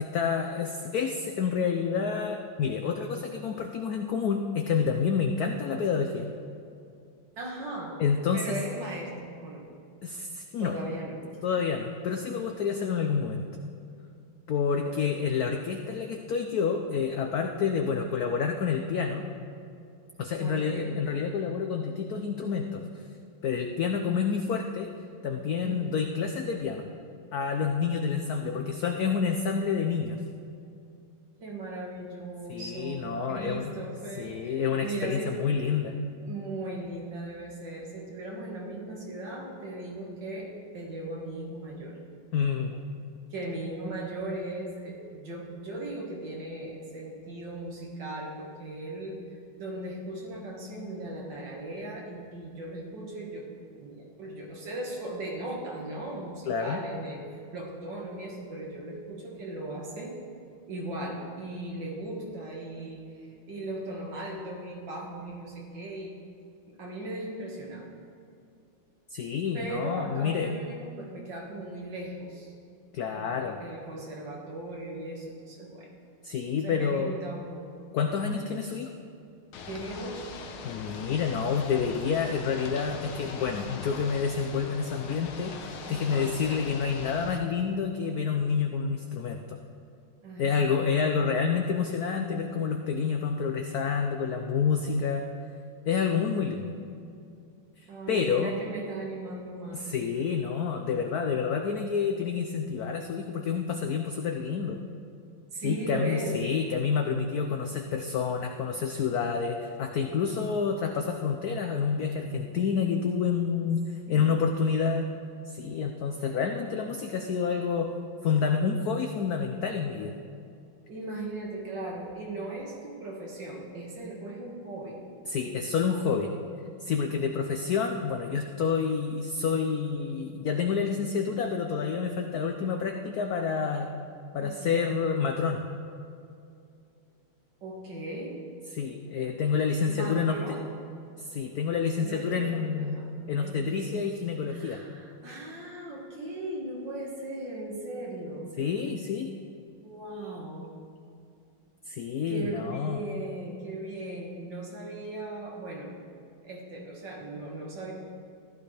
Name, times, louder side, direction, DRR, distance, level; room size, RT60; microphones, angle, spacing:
voice 1, 0.0-6.3 8.0-8.6 10.0-10.8 11.4-13.4 14.5-19.2 20.2-23.0 23.4-24.9 25.2-26.8 27.3-30.2 32.5-33.9 34.2-35.9 42.3-42.8 56.5-56.8 69.1-70.5 72.9-73.6 76.2-77.1 77.9-78.9 80.6-89.6 90.4-95.3 95.9-96.7 97.8-98.6 99.7-104.8 105.6-115.1 115.5-117.9 118.2-120.1 125.3-126.3 126.8-133.9 134.3-135.6 138.7-140.6 141.2-143.0 143.3-144.8 148.6-149.3 151.9-153.0, left 6 dB, 70° left, 4 dB, 0.9 m, -28 dB
voice 2, 7.4-8.0 8.3-9.7 10.6-11.2 14.8-15.2 17.7-18.1 20.4-21.0 25.6-26.1 28.2-28.9 31.4-35.3 36.2-42.0 43.3-53.5 53.8-60.2 60.7-66.2 66.7-67.9 69.5-72.5 73.2-75.9 76.6-77.7 79.7-80.3 85.9-86.9 90.2-91.4 97.9-100.1 105.5-106.4 114.1-114.4 120.9-125.0 134.4-134.8 137.6-138.4 139.2-139.3 139.9-140.7 142.0-143.1 143.4-143.9 144.5-148.5 149.8-150.8 152.3-155.9 156.4-157.9, right 2 dB, 60° right, -2 dB, 2.4 m, -38 dB
Ocean / Boat Water vehicle, 79.5-87.4, left 5 dB, 90° left, 1.8 m, -41 dB
15.0 x 12.0 x 3.3 m, 2.5 s
omnidirectional pair, 2.3 m